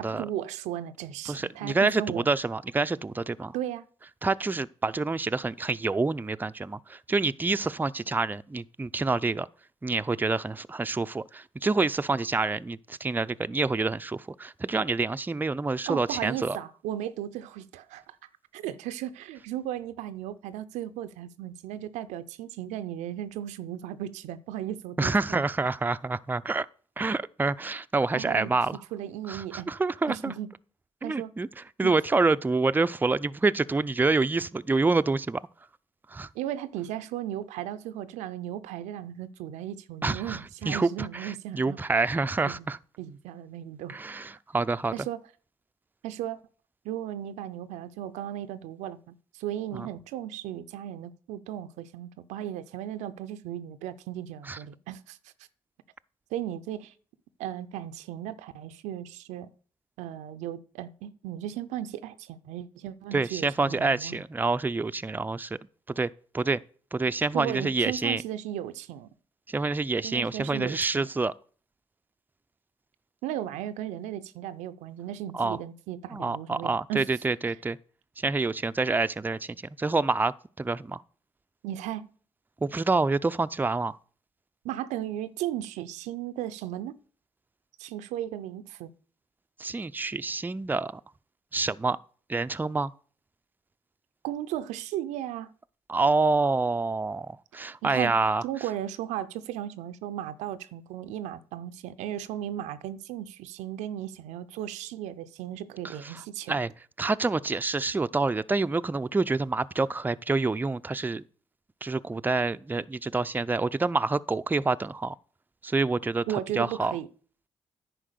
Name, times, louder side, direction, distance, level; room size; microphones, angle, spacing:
voice 1, 0.0-2.3 3.5-3.9 15.9-18.2 18.5-25.4 28.1-28.5 28.9-29.7 30.1-30.5 31.0-31.3 31.8-31.9 36.3-41.8 42.4-42.7 43.0-44.0 44.9-45.2 46.0-46.4 46.8-55.2 56.3-56.9 57.4-59.5 60.0-64.2 67.3-69.1 70.0-71.1 73.2-77.1 77.5-77.6 81.6-82.1 84.6-87.0 87.8-88.9 94.2-95.5 97.6-98.1 98.4-106.6 116.3-117.1, right 11 dB, 90° right, 0.5 m, -36 dB
voice 2, 1.3-3.5 4.2-9.5 9.8-16.6 25.0-26.7 27.0-28.8 29.3-30.3 31.0-31.5 31.8-35.4 36.1-36.3 40.0-40.4 40.7-42.8 43.9-44.9 49.7-49.9 54.5-54.6 63.1-65.6 66.0-66.6 66.9-68.2 69.5-71.3 75.3-75.6 76.1-77.8 78.2-81.0 82.6-84.0 89.6-91.0 91.5-92.0 92.3-92.9 95.9-98.4 105.8-106.2 106.5-106.7 107.0-111.2 111.8-115.2 115.6-116.9, right 3 dB, 15° right, 0.4 m, -27 dB
10.0 x 4.6 x 6.6 m
supercardioid pair, 55°, 12 cm